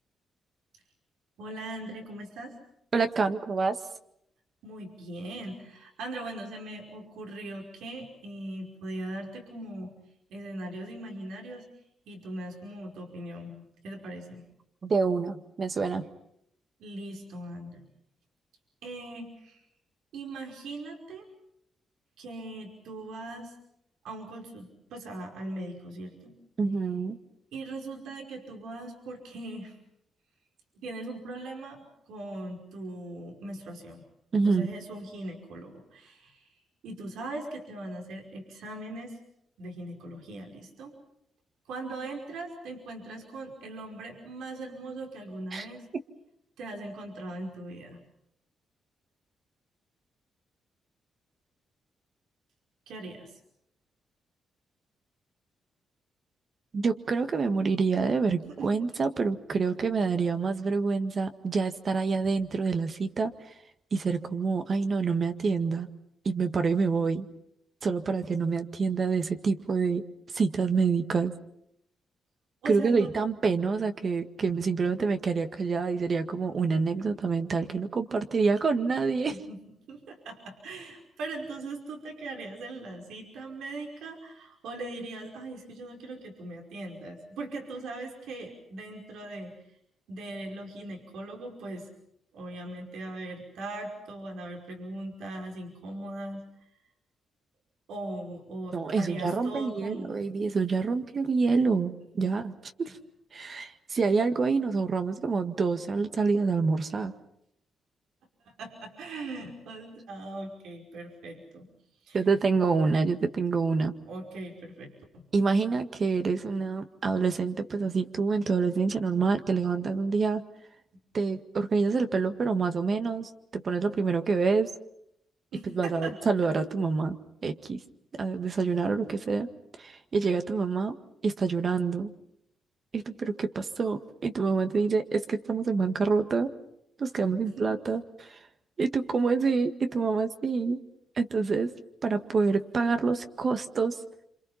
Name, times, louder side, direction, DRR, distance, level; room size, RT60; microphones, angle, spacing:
voice 1, 1.4-2.5 4.6-9.9 10.3-11.7 12.1-14.4 16.8-17.8 18.8-19.6 20.1-21.3 22.2-23.5 24.0-26.3 27.5-29.8 30.8-34.0 34.4-36.4 36.8-39.2 39.6-40.9 41.7-45.8 46.6-48.0 52.9-53.3 58.4-58.7 72.6-73.1 79.3-79.6 79.9-89.5 90.1-91.9 92.3-96.4 97.9-100.1 102.8-102.9 103.5-103.6 108.4-111.7 112.0-112.2 114.1-115.3 125.5-126.2 137.6-137.7, right 2 dB, 85° right, 1 dB, 5.3 m, -40 dB
voice 2, 2.9-3.8 14.8-16.1 26.6-27.2 34.3-34.7 45.5-45.7 56.7-63.3 63.9-65.9 66.3-67.3 67.8-70.0 70.3-71.3 72.7-79.4 98.7-102.5 102.8-102.9 103.3-107.1 112.1-113.9 115.3-120.4 121.1-124.7 125.7-127.8 128.1-129.5 129.8-131.0 131.2-132.1 132.9-136.5 137.0-138.4 138.8-140.8 141.2-141.7 142.0-144.0, right 4 dB, 45° right, 8 dB, 1.8 m, -27 dB
27.0 x 26.5 x 5.8 m, 0.75 s
cardioid pair, 80°, 0 cm